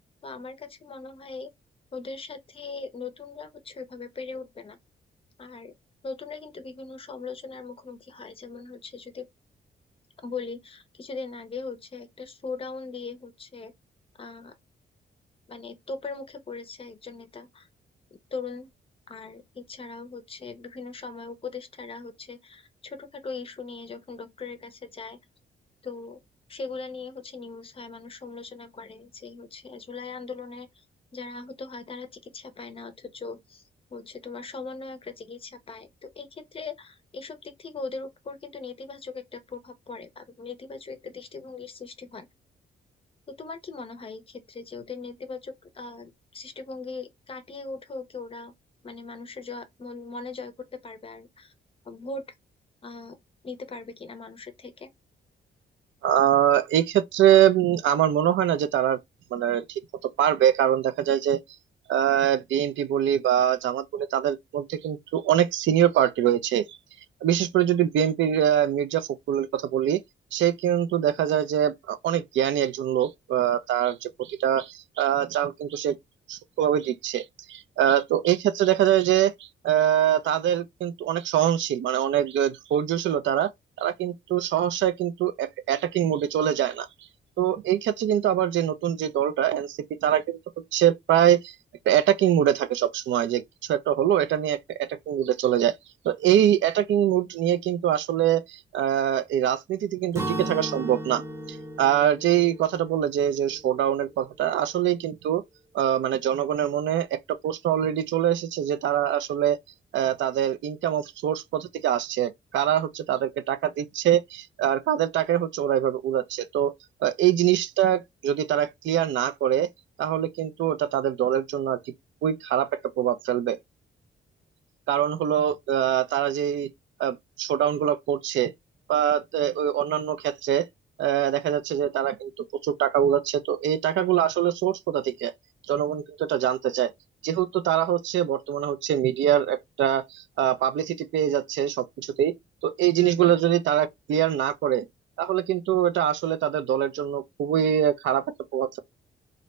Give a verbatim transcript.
তো আমার কাছে মনে হয় ওদের সাথে নতুনরা হচ্ছে ওইভাবে পেরে উঠবে না। আর নতুনরা কিন্তু বিভিন্ন সমালোচনার মুখোমুখি হয়, যেমন হচ্ছে যদি বলি, কিছুদিন আগে হচ্ছে একটা শোডাউন দিয়ে হচ্ছে আহ মানে তোপের মুখে পড়েছে একজন নেতা, তরুণ। আর এছাড়াও হচ্ছে বিভিন্ন সময় উপদেষ্টারা হচ্ছে ছোটখাটো ইস্যু নিয়ে যখন ডক্টরের কাছে যায়, তো সেগুলা নিয়ে হচ্ছে নিউজ হয়, মানুষ সমালোচনা করে যে হচ্ছে জুলাই আন্দোলনে যারা আহত হয় তারা চিকিৎসা পায় না, অথচ হচ্ছে তোমার সমন্বয়করা চিকিৎসা পায়। তো এই ক্ষেত্রে এসব দিক থেকে ওদের উপর কিন্তু নেতিবাচক একটা প্রভাব পড়ে বা নেতিবাচক একটা দৃষ্টিভঙ্গির সৃষ্টি হয়। তো তোমার কি মনে হয় এই ক্ষেত্রে যে ওদের নেতিবাচক আহ দৃষ্টিভঙ্গি কাটিয়ে উঠে ওকে ওরা মানে মানুষের জয় মন- মনে জয় করতে পারবে আর ভোট আহ নিতে পারবে কিনা মানুষের থেকে? আহ এই ক্ষেত্রে উম, আমার মনে হয় না যে তারা মানে ঠিক মতো পারবে, কারণ দেখা যায় যে বিএনপি বলি বা জামাত বলি, তাদের মধ্যে কিন্তু অনেক সিনিয়র পার্টি রয়েছে। বিশেষ করে যদি বিএনপির মির্জা ফখরুলের কথা বলি, সে কিন্তু দেখা যায় যে অনেক জ্ঞানী একজন লোক। আহ, তার যে প্রতিটা আহ, চাল কিন্তু সে সূক্ষ্মভাবে দিচ্ছে। আহ, তো এই ক্ষেত্রে দেখা যায় যে আহ, তাদের কিন্তু অনেক সহনশীল, মানে অনেক ধৈর্যশীল তারা। তারা কিন্তু সহসায় কিন্তু অ্যাটাকিং মোডে চলে যায় না। তো এই ক্ষেত্রে কিন্তু আবার যে নতুন যে দলটা এনসিপি, তারা কিন্তু হচ্ছে প্রায় একটা অ্যাটাকিং মুডে থাকে সব সময়, যে কিছু একটা হলো এটা নিয়ে একটা অ্যাটাকিং মুডে চলে যায়। তো এই অ্যাটাকিং মুড নিয়ে কিন্তু আসলে আহ এই রাজনীতিতে কিন্তু টিকে থাকা সম্ভব না। আর যে কথাটা বললে যে যে শোডাউনের কথাটা, আসলেই কিন্তু আহ, মানে জনগণের মনে একটা প্রশ্ন অলরেডি চলে এসেছে যে তারা আসলে আহ, তাদের ইনকাম অফ সোর্স কোথা থেকে আসছে, কারা হচ্ছে তাদেরকে টাকা দিচ্ছে, আর কাদের টাকায় হচ্ছে ওরা এভাবে উড়াচ্ছে। তো আহ, এই জিনিসটা যদি তারা ক্লিয়ার না করে, তাহলে কিন্তু ওটা তাদের দলের জন্য আর কি খুবই খারাপ একটা প্রভাব ফেলবে। কারণ হলো আহ, তারা যে শোডাউন গুলো করছে বা আহ, ওই অন্যান্য ক্ষেত্রে আহ, দেখা যাচ্ছে যে তারা কিন্তু প্রচুর টাকা উড়াচ্ছে। তো এই টাকাগুলো আসলে সোর্স কোথা থেকে, জনগণ কিন্তু এটা জানতে চায়। যেহেতু তারা হচ্ছে বর্তমানে হচ্ছে মিডিয়ার একটা পাবলিসিটি পেয়ে যাচ্ছে সবকিছুতেই। তো এই জিনিসগুলো যদি তারা ক্লিয়ার না করে, তাহলে কিন্তু এটা আসলে তাদের দলের জন্য খুবই খারাপ একটা প্রভাব ফেলবে।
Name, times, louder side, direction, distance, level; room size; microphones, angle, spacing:
voice 1, 0.2-1.5 1.9-4.8 5.4-5.7 6.0-9.3 10.2-13.7 14.2-14.5 15.5-17.7 18.3-18.7 19.1-25.2 25.8-26.2 26.5-30.8 31.1-33.6 33.9-42.3 43.3-48.5 48.8-50.5 50.8-51.5 51.8-52.3 52.8-53.2 53.4-54.9 57.3-57.5 143.0-143.4, left 4 dB, 30° left, 0.5 m, -39 dB
voice 2, 56.0-59.0 59.3-59.8 60.2-61.4 61.9-66.6 67.2-70.0 70.3-75.9 76.3-79.3 79.6-83.5 83.8-86.9 87.4-90.4 90.7-91.5 91.9-95.7 96.0-101.2 101.5-105.4 105.7-109.6 109.9-116.7 117.0-119.7 120.0-121.8 122.2-122.7 123.0-123.6 124.9-126.7 127.0-128.5 128.9-130.7 131.0-132.3 132.6-135.3 135.7-136.9 137.2-142.3 142.6-144.8 145.2-148.2 148.5-148.8, right 10 dB, 85° right, 0.4 m, -24 dB
Acoustic guitar / Strum, 100.1-104.1, right 1 dB, 15° right, 0.8 m, -36 dB
2.5 x 2.1 x 2.9 m
cardioid pair, 135°, 19 cm